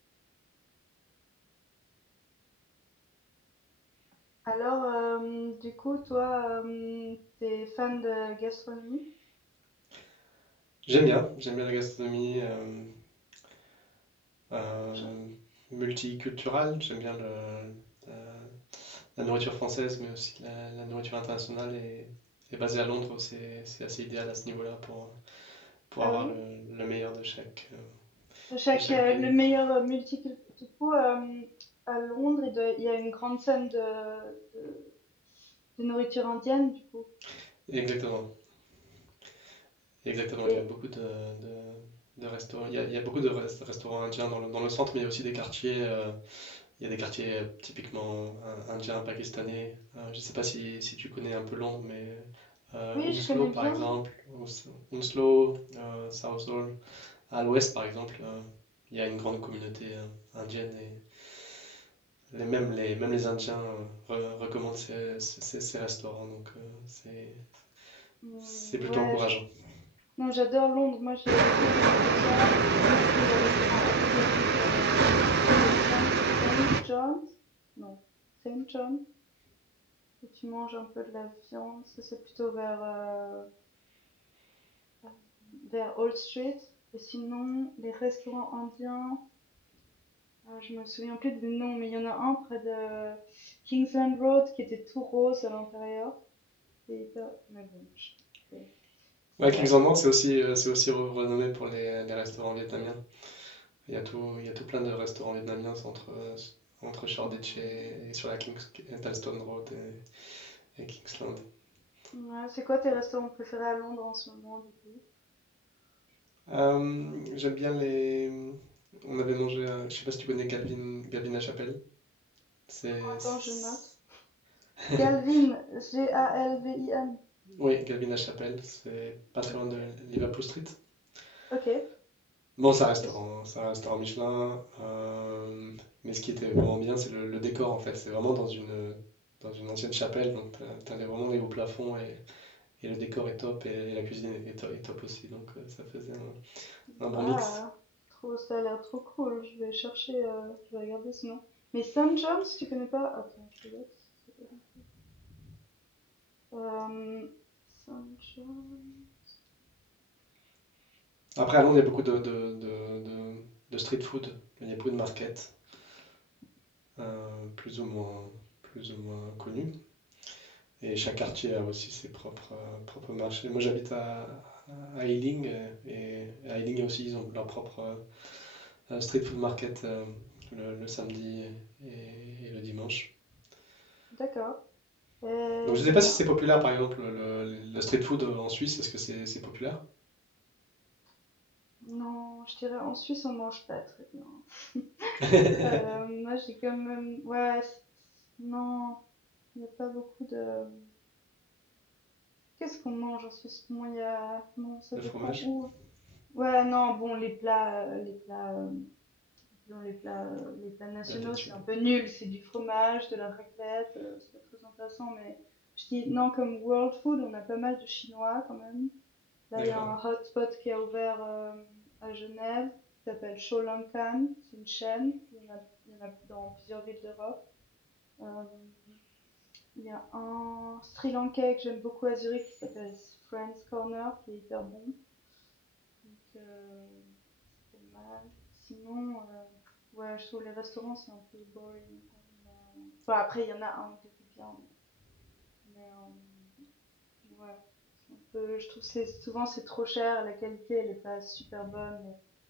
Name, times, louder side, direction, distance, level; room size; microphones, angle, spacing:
voice 1, 4.4-9.0 14.9-15.1 26.0-26.3 28.5-31.5 31.9-34.9 35.4-35.5 35.8-37.0 40.4-40.6 52.9-53.9 68.2-69.4 70.2-75.0 75.5-77.2 77.8-78.0 78.4-79.0 80.4-82.1 82.4-83.5 85.0-86.7 86.9-89.2 90.4-96.1 96.9-98.1 98.5-98.7 99.4-99.7 107.2-108.0 112.1-115.0 123.0-124.2 125.0-127.2 129.7-129.8 131.5-131.8 146.9-147.7 148.2-151.4 151.7-153.8 154.4-154.6 156.5-157.3 157.9-159.0 161.4-161.5 184.2-184.6 185.2-186.1 191.8-193.8 194.1-195.2 195.6-197.8 198.4-199.0 199.5-200.9 202.6-205.7 206.3-208.9 209.7-214.2 214.6-215.3 215.8-218.9 219.5-222.7 223.1-227.4 228.2-228.7 229.8-234.9 236.0-237.0 237.8-238.3 238.7-239.5 239.9-242.0 242.4-244.0 244.4-244.7 245.7-246.2 247.3-247.6 248.1-252.1, left 2 dB, 10° left, 1.0 m, -33 dB
voice 2, 10.9-12.9 14.5-15.3 15.7-17.7 18.1-22.1 22.5-27.9 28.3-29.2 37.2-38.2 39.4-39.6 40.0-40.7 41.0-41.8 42.2-52.4 52.7-58.5 58.9-61.8 62.3-67.4 67.8-68.0 68.4-69.4 69.6-69.8 99.4-106.5 106.8-111.4 116.5-118.6 119.0-121.8 122.7-123.6 124.8-125.1 127.5-130.6 131.2-131.5 132.6-139.0 139.4-142.5 142.8-145.7 145.9-147.5 161.4-163.4 163.7-164.3 164.6-166.0 167.0-168.3 168.7-169.7 170.2-170.6 170.8-180.2 180.5-183.0 185.6-189.8 195.2-195.8 204.9-205.4 211.0-211.4 219.6-219.9, equal, 30° right, 2.0 m, -32 dB
Train, 71.3-76.8, right 4 dB, 50° right, 0.6 m, -24 dB
5.7 x 3.9 x 5.6 m
head